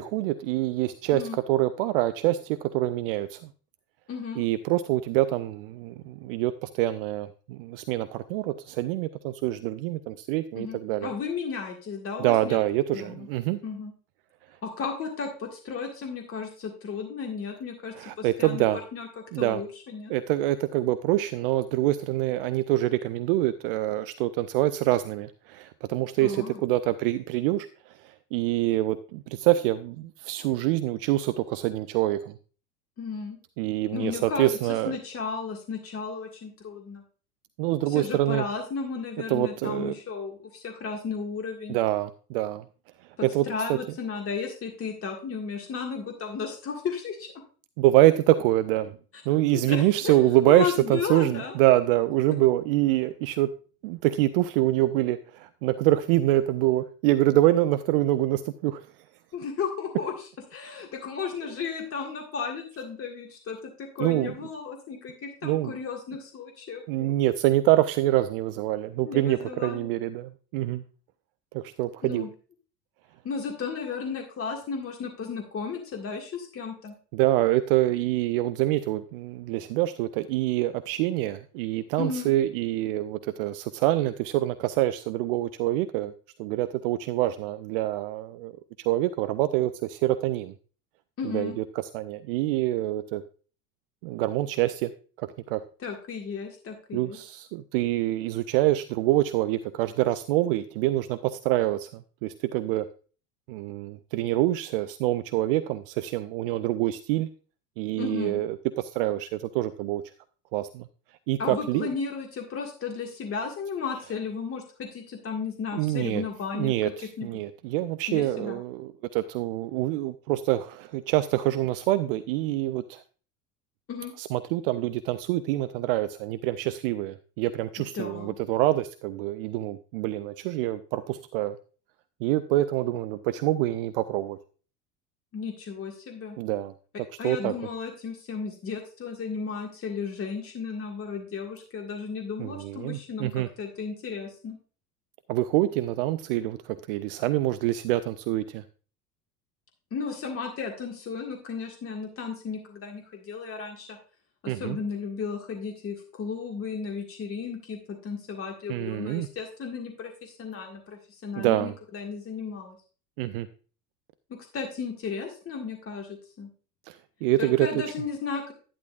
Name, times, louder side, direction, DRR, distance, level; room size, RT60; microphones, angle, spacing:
voice 1, 0.0-3.5 4.4-11.1 12.2-13.6 18.0-18.8 19.3-19.6 20.1-32.4 33.6-35.0 37.6-38.4 39.3-39.9 41.7-42.6 43.0-43.8 47.8-49.0 49.3-53.5 53.8-58.9 64.0-64.3 65.4-65.7 66.9-70.8 71.5-72.3 77.1-86.1 86.4-88.5 88.8-90.5 91.2-93.2 94.0-94.9 95.2-95.6 96.9-102.9 103.5-107.3 107.8-110.1 110.5-110.9 111.3-111.9 115.7-116.2 116.5-123.0 124.2-131.6 132.2-134.4 136.4-136.7 137.2-137.5 142.4-143.5 145.3-148.6 154.5-154.8 158.7-159.3 161.4-161.7 163.2-163.5 166.9-167.8, right 15 dB, 40° right, 13 dB, 0.4 m, -26 dB
voice 2, 4.1-4.4 10.6-12.6 12.9-13.3 13.6-13.9 14.6-18.6 18.9-19.1 19.3-20.1 26.2-26.6 33.0-33.4 33.9-34.6 34.9-37.0 37.9-41.8 43.2-47.3 49.5-50.2 50.4-51.5 59.3-67.1 69.1-69.9 72.0-72.3 73.2-76.9 82.0-82.3 91.2-91.6 95.8-97.2 108.0-108.4 111.4-117.3 118.1-118.6 123.9-124.1 127.9-128.4 135.3-136.4 137.2-144.6 149.9-154.0 154.4-162.8 164.3-166.5 167.4-168.5, left 5 dB, 25° left, 2 dB, 1.7 m, -34 dB
11.0 x 10.0 x 2.4 m, 0.39 s
figure-of-eight pair, 75°, 49 cm